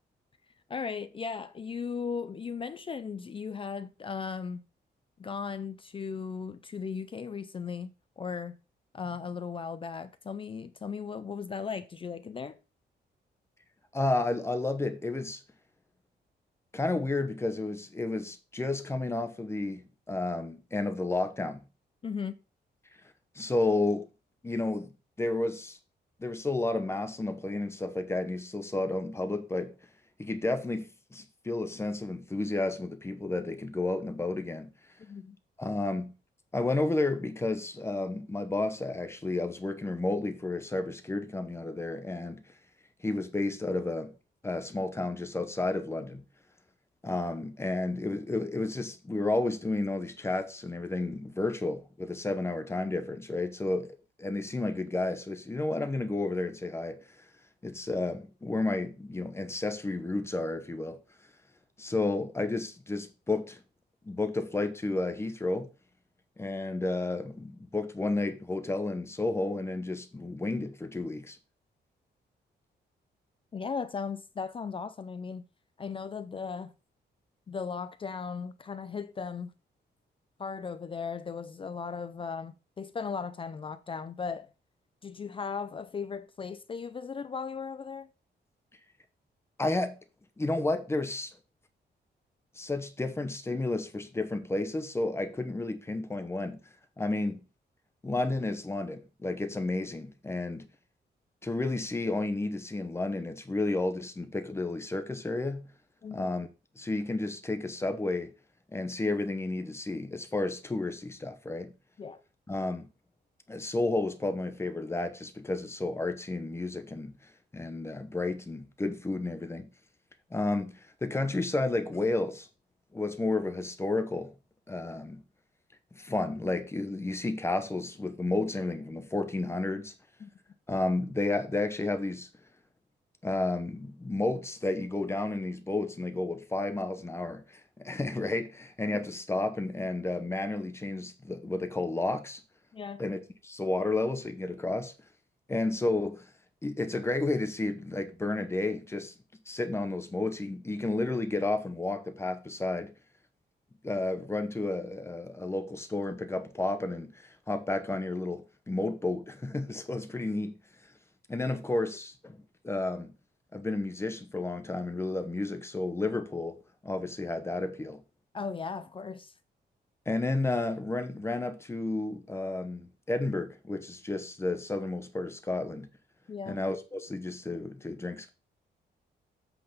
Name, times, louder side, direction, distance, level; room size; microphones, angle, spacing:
voice 1, 0.7-4.6 5.2-8.6 8.9-12.6 22.0-22.4 35.0-35.4 73.5-75.4 75.8-76.7 77.5-79.5 80.4-84.5 85.0-88.1 106.0-106.3 112.0-112.2 130.2-130.3 142.7-143.0 168.3-169.3 176.3-176.6, left 5 dB, 30° left, 0.4 m, -37 dB
voice 2, 13.9-15.4 16.7-19.8 20.1-21.6 23.3-24.1 24.4-24.9 25.2-25.8 26.2-29.7 30.2-34.7 35.6-36.1 36.5-42.4 43.0-44.1 44.4-46.2 47.0-57.0 57.6-61.0 61.8-63.6 64.0-65.7 66.4-71.4 89.6-90.0 90.4-91.3 92.6-96.6 97.0-97.4 98.0-100.7 101.4-105.7 106.1-106.5 106.8-108.3 108.7-111.7 112.5-112.9 113.5-117.1 117.5-119.7 120.3-122.5 122.9-124.3 124.7-125.2 125.9-129.9 130.7-132.3 133.2-142.4 143.0-144.9 145.5-146.3 146.6-149.1 149.5-152.9 153.8-160.6 161.3-162.4 162.6-163.1 163.5-166.6 166.8-168.0 170.1-175.9 176.5-178.3, left 2 dB, 15° left, 0.8 m, -31 dB
7.9 x 3.8 x 6.7 m
wide cardioid pair, 170°, 18 cm